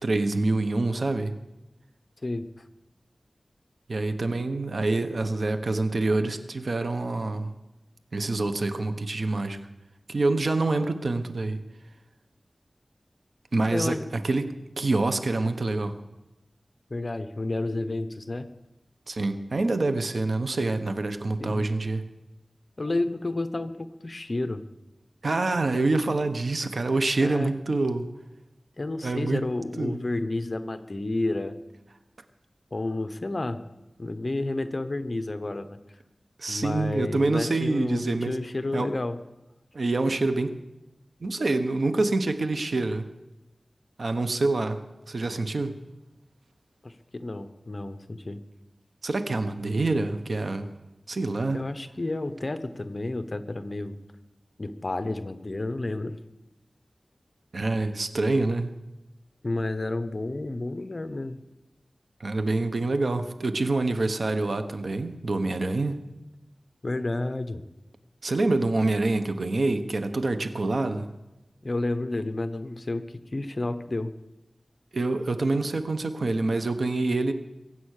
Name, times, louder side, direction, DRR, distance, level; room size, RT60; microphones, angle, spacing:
voice 1, 0.0-1.3 3.9-7.5 8.1-9.6 10.1-11.6 13.5-16.0 19.1-22.0 25.2-28.1 29.0-29.4 29.8-30.0 36.4-38.4 38.7-38.9 39.7-40.5 41.2-43.1 44.0-45.8 49.0-50.7 51.1-51.6 57.5-58.7 62.2-66.0 68.2-71.1 74.9-77.3, right 2 dB, 70° right, 9 dB, 1.2 m, -26 dB
voice 2, 13.7-14.1 16.9-18.5 21.4-21.7 22.8-24.6 27.2-27.5 28.8-31.6 32.7-33.6 34.0-35.8 36.5-39.2 46.8-48.4 51.5-54.0 54.6-56.2 59.4-61.4 66.8-67.6 71.6-73.0 73.3-74.1, left 2 dB, 45° left, 10 dB, 1.0 m, -31 dB
22.5 x 8.8 x 6.7 m, 1.0 s
wide cardioid pair, 65°, 0 cm